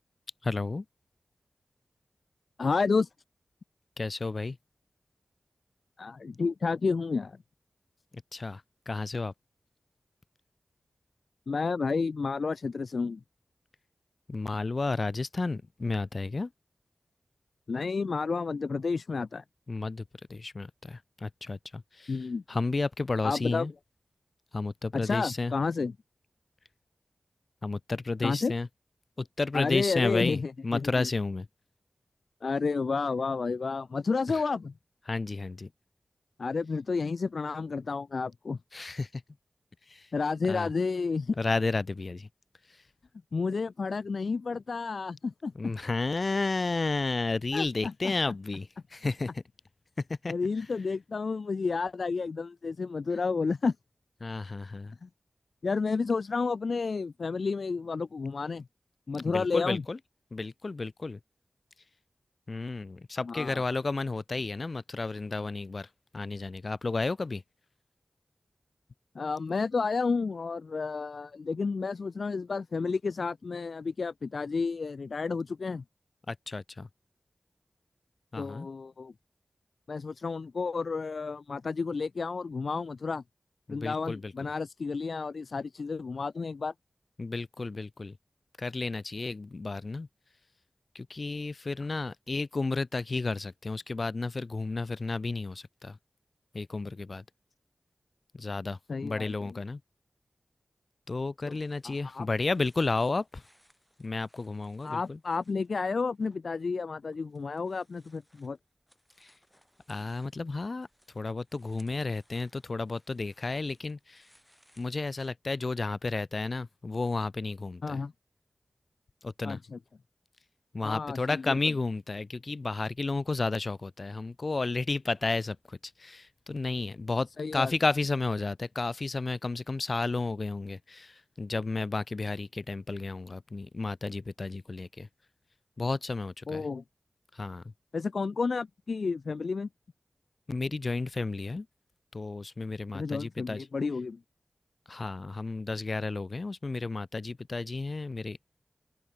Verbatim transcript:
Hello. हाय दोस्त। कैसे हो भाई? ठीक ठाक ही हूँ यार। अच्छा। कहाँ से हो आप? मैं भाई मालवा क्षेत्र से हूँ। मालवा राजस्थान में आता है क्या? नहीं, मालवा मध्य प्रदेश में आता है। मध्य प्रदेश में आता है। अच्छा अच्छा। हम्म। हम भी आपके आप पड़ोसी ही बताओ। हैं। हम उत्तर अच्छा, प्रदेश से हैं। कहाँ से? हम उत्तर कहाँ प्रदेश से? से हैं। उत्तर अरे प्रदेश से हैं अरे भाई। मथुरा से हूँ मैं। अरे वाह वाह भाई वाह, मथुरा से हो आप? हाँ जी हाँ जी। अरे फिर तो यहीं से प्रणाम करता हूँ मैं आपको। राधे हाँ। राधे। राधे राधे भैया जी। मुझे फर्क नहीं पड़ता। हम्म, हाँ, रील देखते हैं आप भी? रील तो देखता हूँ, मुझे याद आ गया एकदम जैसे मथुरा बोला। हाँ हाँ हाँ। यार मैं भी सोच रहा हूँ अपने फैमिली में वालों को घुमाने मथुरा ले बिल्कुल आऊं। बिल्कुल। बिल्कुल बिल्कुल। हम्म, सबके घर हाँ। वालों का मन होता ही है ना, मथुरा वृंदावन एक बार आने जाने का। आप लोग आए हो कभी? अ, मैं तो आया हूँ और अ, लेकिन मैं सोच रहा हूँ इस बार फैमिली के साथ में। अभी क्या पिताजी रिटायर्ड हो चुके हैं। अच्छा अच्छा। हाँ हाँ। तो मैं सोच रहा हूँ उनको और अ, माता जी को लेके आऊं और घुमाऊं मथुरा बिल्कुल वृंदावन बिल्कुल। बनारस की गलियां और ये सारी चीजें घुमा दूं एक बार। बिल्कुल बिल्कुल। कर लेना चाहिए एक बार ना। क्योंकि फिर ना एक उम्र तक ही कर सकते हैं, उसके बाद ना फिर घूमना फिरना भी नहीं हो सकता। एक उम्र के बाद ज़्यादा सही बड़े बात लोगों है। का ना। तो कर तो लेना आ- चाहिए। आप बढ़िया, बिल्कुल आओ आप। मैं आपको घुमाऊंगा आप बिल्कुल। आप लेके आए हो अपने पिताजी या माता जी को? घुमाया होगा आपने तो फिर बहुत। आ, मतलब हाँ, थोड़ा बहुत तो घूमे रहते हैं तो थोड़ा बहुत तो देखा है, लेकिन मुझे ऐसा लगता है जो जहाँ पे रहता है ना वो वहाँ पे नहीं घूमता हाँ है हाँ। उतना। अच्छा अच्छा। वहाँ पे हाँ थोड़ा सही है कम ही तब। घूमता है, क्योंकि बाहर के लोगों को ज़्यादा शौक होता है, हमको ऑलरेडी पता है सब कुछ। तो नहीं है, बहुत सही काफ़ी बात है। काफ़ी समय हो जाता है, काफ़ी समय, कम से कम सालों हो गए होंगे जब मैं बांके बिहारी के टेम्पल गया हूँ अपनी माता जी पिताजी को लेके। बहुत समय हो चुका है। ओ, हाँ। वैसे कौन कौन है आपकी फैमिली में? मेरी जॉइंट फैमिली है, तो उसमें मेरे अच्छा, माता जी जॉइंट फैमिली पिताजी। बड़ी होगी। हाँ, हम दस ग्यारह लोग हैं, उसमें मेरे माता जी पिताजी हैं, मेरे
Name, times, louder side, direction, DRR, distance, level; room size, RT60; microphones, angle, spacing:
voice 1, 0.4-0.8 4.0-4.6 8.3-9.3 14.3-16.5 19.7-20.0 20.3-22.2 22.5-23.7 24.5-25.5 27.6-28.7 29.2-31.5 34.3-34.4 35.1-35.7 38.7-39.2 39.9-40.1 40.5-40.7 41.4-42.3 45.5-49.4 50.2-50.3 54.2-55.0 59.2-60.0 60.3-61.2 62.5-65.9 66.1-67.4 76.3-76.9 78.3-78.7 83.7-84.3 87.2-88.2 88.6-90.1 90.9-96.0 96.5-97.2 98.3-99.8 101.1-103.4 104.0-105.2 109.2-109.3 109.9-110.9 111.1-114.3 114.8-118.0 119.2-119.6 120.7-135.1 135.8-136.7 137.3-137.6 140.5-141.7 142.1-143.6 144.9-148.6, left 3 dB, 60° left, 1.4 m, -32 dB
voice 2, 2.6-3.1 6.0-7.4 11.5-13.2 17.7-19.4 22.1-22.4 23.2-23.7 24.9-25.9 28.2-28.5 29.5-31.1 32.4-34.7 36.4-38.6 40.1-41.4 43.3-45.7 47.5-48.1 50.3-53.7 55.0-55.1 55.6-58.6 59.1-59.8 63.2-63.6 69.2-75.8 78.4-79.1 79.9-83.2 83.7-86.7 98.9-99.3 101.5-101.6 101.8-102.3 104.8-108.6 117.8-118.1 119.4-119.8 120.8-121.6 127.4-127.7 136.5-136.8 137.9-139.7 142.9-144.2, left 4 dB, 75° left, 0.5 m, -31 dB
sound 1, 101.5-106.4 106.7-115.3, equal, ahead, 7.6 m, -66 dB
open air
cardioid pair, 45°, 0 cm